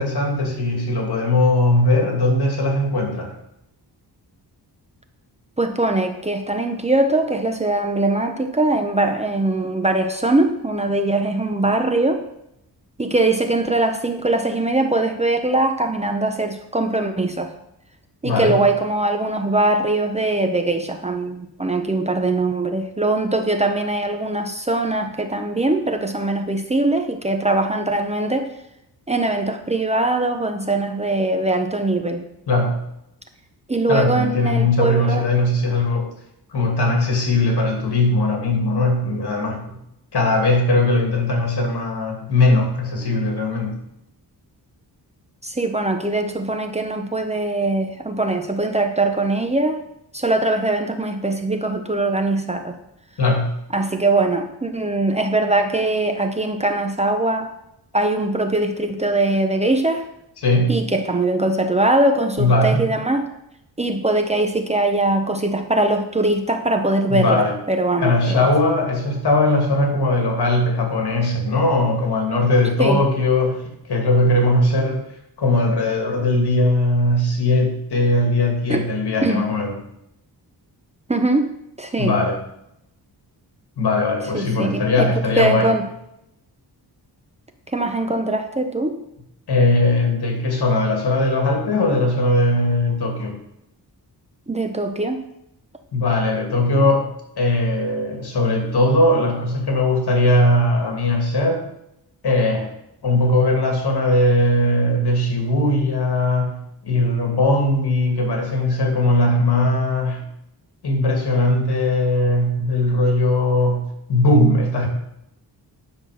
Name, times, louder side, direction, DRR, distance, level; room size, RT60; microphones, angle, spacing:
voice 1, 0.0-3.3 18.2-18.6 32.5-32.8 33.9-36.1 36.5-39.8 40.1-43.8 53.2-53.5 60.4-60.7 62.4-62.9 67.1-67.6 68.0-75.0 75.4-79.8 82.0-82.4 83.8-85.8 89.5-93.4 95.9-97.1 97.4-101.6 102.2-102.7 103.0-110.2 110.8-113.8 114.1-114.9, left 2 dB, 70° left, 2 dB, 2.6 m, -19 dB
voice 2, 5.6-12.2 13.0-17.5 18.2-28.5 29.1-32.2 33.7-35.3 45.4-49.8 50.1-52.8 53.7-57.5 57.9-60.1 60.7-63.3 63.8-68.5 72.8-73.0 78.7-78.9 79.2-79.5 81.1-82.2 84.3-85.9 87.7-89.0 94.5-95.3, right 2 dB, 15° right, 5 dB, 0.8 m, -21 dB
10.0 x 5.8 x 6.6 m, 0.81 s
wide cardioid pair, 155°, 40 cm